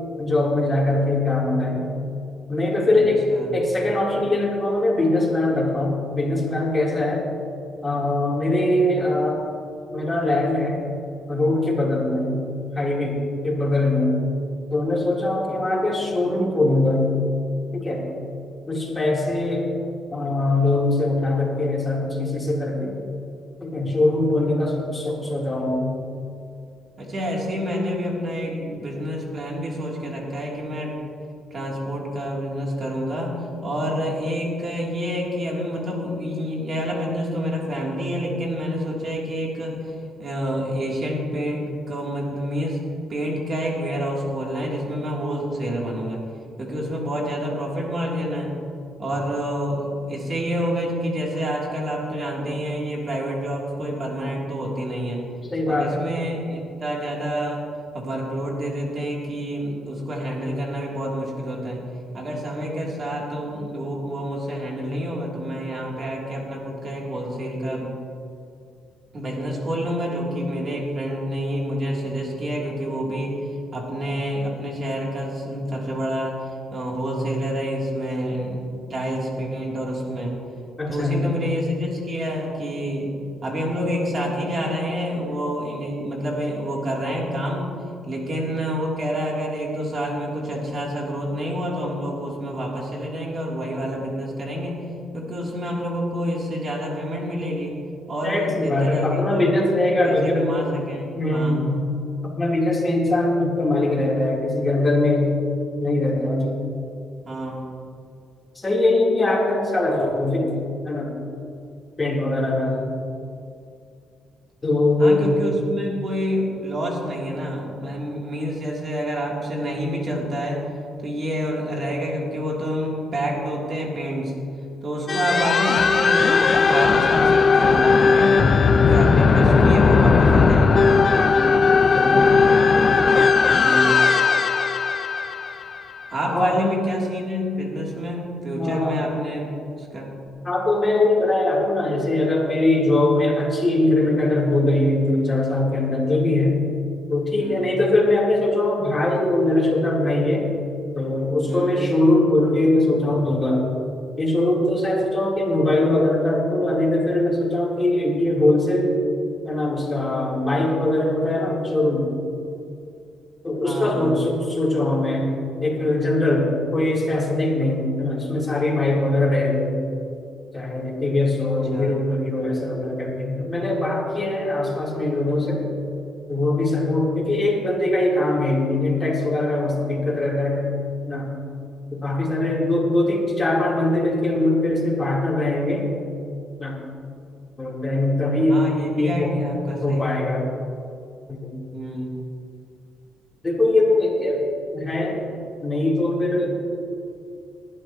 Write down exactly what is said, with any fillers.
Job में जाकर के काम होता है। नहीं तो फिर अच्छा। एक एक सेकंड ऑप्शन ये रखा हूँ, मैं बिजनेस प्लान रखा हूँ। बिजनेस प्लान कैसा है, अ, मेरे अ, मेरा लैंड है रोड के बगल में, हाईवे के बगल में। तो मैं सोचा हूँ कि वहाँ के शोरूम खोलूंगा, ठीक है। कुछ पैसे लोन से उठा करके, ऐसा कुछ किसी से करके, ठीक है, शोरूम खोलने का सो, सो, सोचा हूँ। अच्छा, ऐसे ही मैंने भी अपना एक बिजनेस प्लान भी सोच के रखा है कि मैं ट्रांसपोर्ट का बिजनेस करूंगा। और एक ये है कि अभी मतलब ये ये वाला बिजनेस तो मेरा फैमिली है, लेकिन मैंने सोचा है कि एक एशियन पेंट का मतलब मीन्स पेंट का एक वेयर हाउस खोलना है जिसमें मैं होल सेलर बनूंगा, क्योंकि उसमें बहुत ज़्यादा प्रॉफिट मार्जिन है। और अ, इससे ये होगा कि जैसे आजकल आप तो जानते ही हैं, ये प्राइवेट जॉब्स कोई परमानेंट तो होती नहीं है। सही और बात है। इसमें इतना ज़्यादा वर्कलोड दे देते हैं कि उसको हैंडल करना भी बहुत मुश्किल होता है। अगर समय के साथ वो वो मुझसे हैंडल नहीं होगा तो मैं यहाँ पे आके अपना खुद का एक होलसेल का बिजनेस खोल लूँगा, जो कि मेरे एक फ्रेंड ने ही मुझे सजेस्ट किया है, क्योंकि वो भी अपने अपने शहर का स- सबसे बड़ा होलसेलर है इसमें, टाइल्स पेंट और उसमें। तो अच्छा। उसी ने मुझे ये सजेस्ट किया है कि अभी हम लोग एक साथ ही जा रहे हैं, वो इन- मतलब वो कर रहे हैं काम। लेकिन वो कह रहा है अगर एक दो साल में कुछ अच्छा सा ग्रोथ नहीं हुआ तो हम लोग उसमें वापस चले जाएंगे और वही वाला बिजनेस करेंगे, क्योंकि उसमें हम लोगों को इससे ज़्यादा पेमेंट मिलेगी और राइट, सही बात जितना है। जल्दी अपना हम बिजनेस रहेगा तो पैसे फिर, कमा सकें। हाँ। हम्म, अपना बिजनेस में इंसान खुद का मालिक रहता है, किसी के अंदर में नहीं रहता है जो। हाँ। सही है, ये कि आपको अच्छा लगा आपको, फिर है ना, पेंट वगैरह का। तो हाँ, क्योंकि उसमें कोई लॉस नहीं है ना। मीन्स जैसे अगर आपसे नहीं भी चलता है तो ये रहेगा, क्योंकि वो तो पैक्ड होते हैं पेंट्स, तो उसको आप आगे जाके वापस कर सकते हो। जो आपने इन्वेस्ट किए वो वापस आ जाएंगे। आप वाले में क्या सीन है बिजनेस में, फ्यूचर में हाँ, आपने इसका? हाँ, तो मैं वही बताया आपको ना, जैसे अगर मेरी जॉब में अच्छी इंक्रीमेंट अगर हो गई तीन चार साल के अंदर जो भी है, तो ठीक है। नहीं तो फिर मैं अपने सोच रहा हूँ, भाई को, मेरा छोटा भाई है, तो उसको मैं हम्म। शोरूम खोल के सोचा हूँ दूंगा। ये शोरूम तो शायद सोचा हूँ कि मोबाइल वगैरह का दूंगा, नहीं तो फिर मैं सोचा हूँ कि ये होलसेल, क्या नाम उसका, बाइक वगैरह होता है ना शोरूम, तो उसका हाँ। सोच सो, सोच रहा हूँ मैं। एक जनरल, कोई स्पेसिफिक नहीं है ना, उसमें सारी बाइक वगैरह रहेगी, चाहे टीवीएस हो, अच्छा। हीरो की हो, ऐसा वगैरह करके। तो मैंने बात किया है आसपास में लोगों से, तो वो भी सपोर्ट, क्योंकि एक बंदे का ही काम है, इंडियन टैक्स वगैरह का बस दिक्कत रहता है ना। तो काफी सारे दो दो तीन चार पांच बंदे मिलके हम लोग फिर इसमें पार्टनर रहेंगे ना, तो then तभी हाँ, ये भी ये हो, आइडिया आपका हो सही है। पाएगा। हम्म। देखो ये तो एक है, नहीं तो फिर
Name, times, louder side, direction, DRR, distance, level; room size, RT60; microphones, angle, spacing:
voice 1, 0.2-1.9 2.5-7.2 7.8-9.4 9.9-10.8 11.3-12.4 12.7-14.3 14.7-17.1 17.7-18.1 18.7-19.7 20.1-22.9 23.6-26.0 55.5-56.1 80.8-81.3 98.2-100.6 101.1-101.8 102.4-105.3 105.8-106.5 108.5-110.6 110.8-111.1 112.0-112.8 114.6-115.3 131.9-132.3 136.3-136.6 138.6-139.0 140.4-146.6 147.1-150.5 150.9-153.7 154.2-159.0 159.4-162.2 163.4-169.7 170.5-175.7 176.3-180.7 181.1-181.3 181.9-185.9 186.6-186.8 187.6-189.4 189.8-190.4 191.3-191.6 193.4-194.4 194.7-195.2 195.6-196.9, left 2 dB, 25° left, -4 dB, 4.0 m, -21 dB
voice 2, 2.9-3.6 27.0-31.0 31.5-42.8 43.1-46.2 46.6-48.6 49.0-55.2 55.7-57.7 57.9-61.8 62.1-68.0 69.1-80.3 80.9-83.1 83.4-87.7 88.0-94.8 95.1-97.8 98.1-99.4 100.0-101.6 107.2-107.6 112.6-112.9 115.0-120.7 121.0-124.3 124.8-130.9 133.5-134.0 136.1-139.5 139.7-140.1 147.4-147.7 151.5-151.8 163.6-164.1 171.7-172.0 188.5-190.2 191.7-192.1, equal, 40° right, -3 dB, 3.5 m, -28 dB
sound 1, 125.1-136.3, left 4 dB, 40° left, 0.6 m, -17 dB
19.5 x 12.0 x 3.2 m, 2.4 s
cardioid pair, 90°, 0 cm